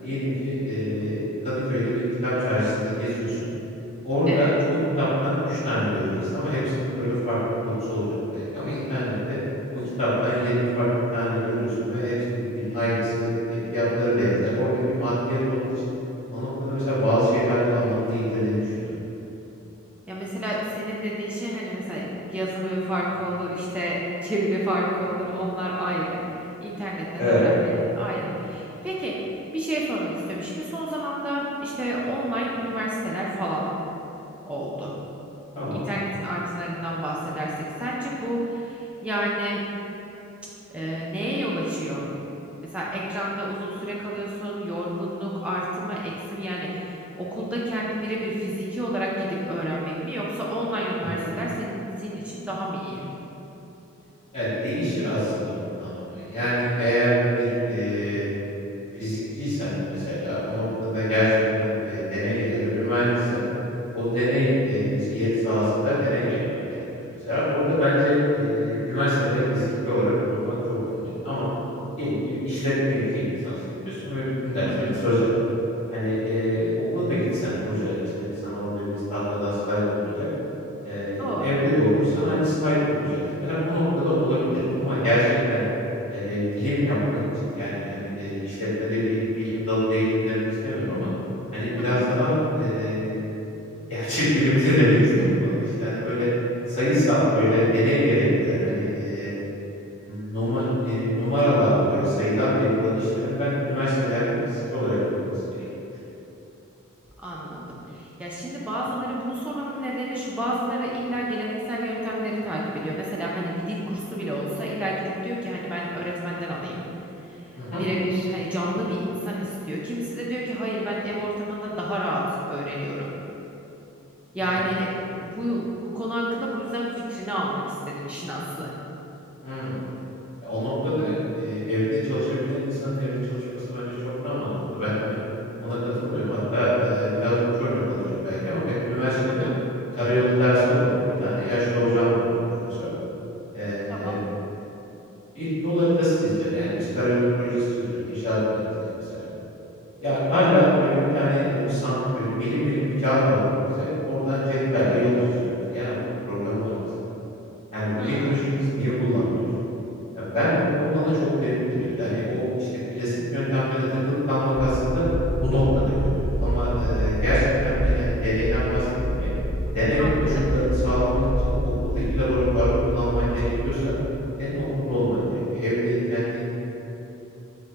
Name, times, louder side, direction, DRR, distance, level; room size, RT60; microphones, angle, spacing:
voice 1, 0.0-3.4 4.0-9.4 9.7-15.6 16.3-18.9 27.2-27.4 35.5-35.8 51.1-51.2 54.3-58.3 59.0-63.4 63.9-66.7 66.9-71.5 72.0-73.5 73.8-75.3 75.9-80.3 80.8-85.6 86.1-87.2 87.5-91.1 91.5-93.2 93.9-96.3 96.7-99.3 100.0-105.6 117.6-117.8 124.4-124.5 129.4-129.7 130.4-135.2 135.6-139.4 140.0-142.3 142.6-142.9 143.5-144.2 145.3-149.3 150.0-156.8 157.7-158.5 158.7-159.5 160.1-165.0 165.4-169.3 169.7-173.9 174.4-176.4, equal, 30° left, -14 dB, 1.4 m, -24 dB
voice 2, 20.1-29.2 29.5-33.7 34.5-34.9 35.7-39.7 40.7-42.0 42.6-53.1 74.6-75.0 81.2-81.6 91.8-92.0 95.1-95.4 107.2-116.8 117.2-117.3 117.7-123.1 124.3-128.7 139.3-139.6 143.9-144.2 158.0-158.4 170.0-170.5, equal, 5° right, -6 dB, 0.4 m, -29 dB
sound 1, 164.6-174.2, equal, 90° right, 0.7 m, -27 dB
3.8 x 2.1 x 4.4 m, 3.0 s
head